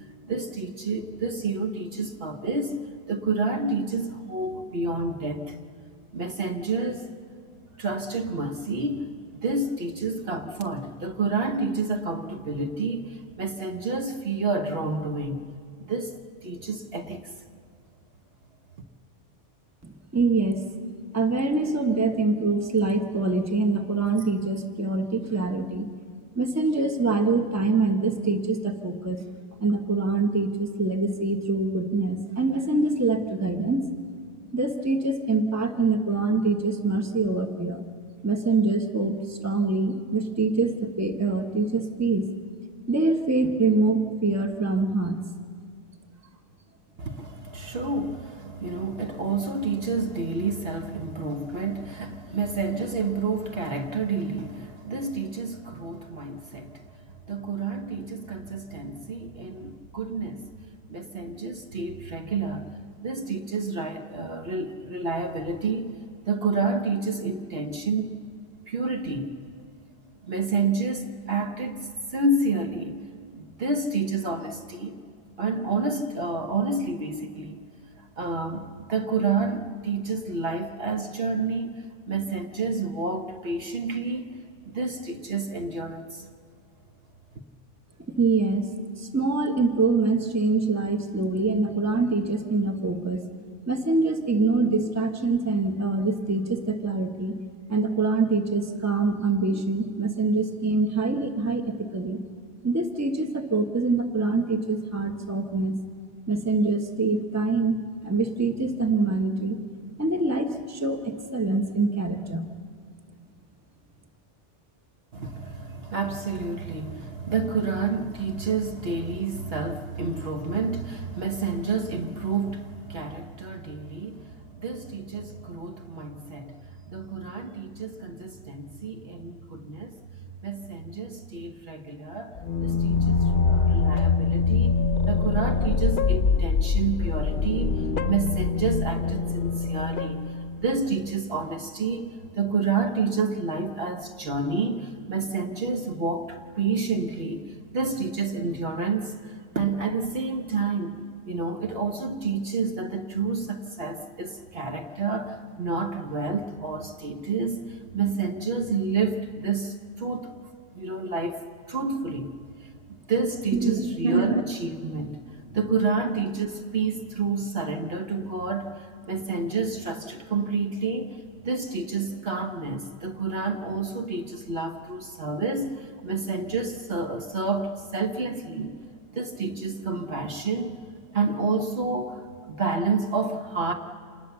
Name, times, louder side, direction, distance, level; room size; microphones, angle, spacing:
voice 1, 0.2-2.8 3.1-5.6 6.1-7.1 7.8-15.4 15.8-16.2 16.4-17.3 47.0-56.9 57.3-60.5 60.9-62.7 63.0-66.0 66.3-68.1 68.7-69.4 70.2-73.0 73.3-75.0 75.4-77.6 78.2-84.3 84.6-86.2 115.1-126.6 126.9-129.9 130.4-132.3 132.6-134.8 135.0-151.0 151.3-160.3 160.7-161.4 161.7-162.3 162.6-162.7 163.1-165.2 165.5-171.2 171.4-178.7 179.1-180.8 181.1-183.7, right 4 dB, 55° right, 1.4 m, -29 dB
voice 2, 19.8-20.7 21.1-25.9 26.3-29.2 29.6-33.9 34.5-37.8 38.2-42.3 42.9-45.2 88.1-88.7 89.0-93.2 93.7-97.4 97.7-102.2 102.6-105.8 106.3-109.6 110.0-112.5 163.5-163.9, right 3 dB, 15° right, 1.2 m, -25 dB
sound 1, 132.4-140.9, left 5 dB, 50° left, 0.9 m, -24 dB
27.0 x 20.0 x 6.9 m
omnidirectional pair, 1.2 m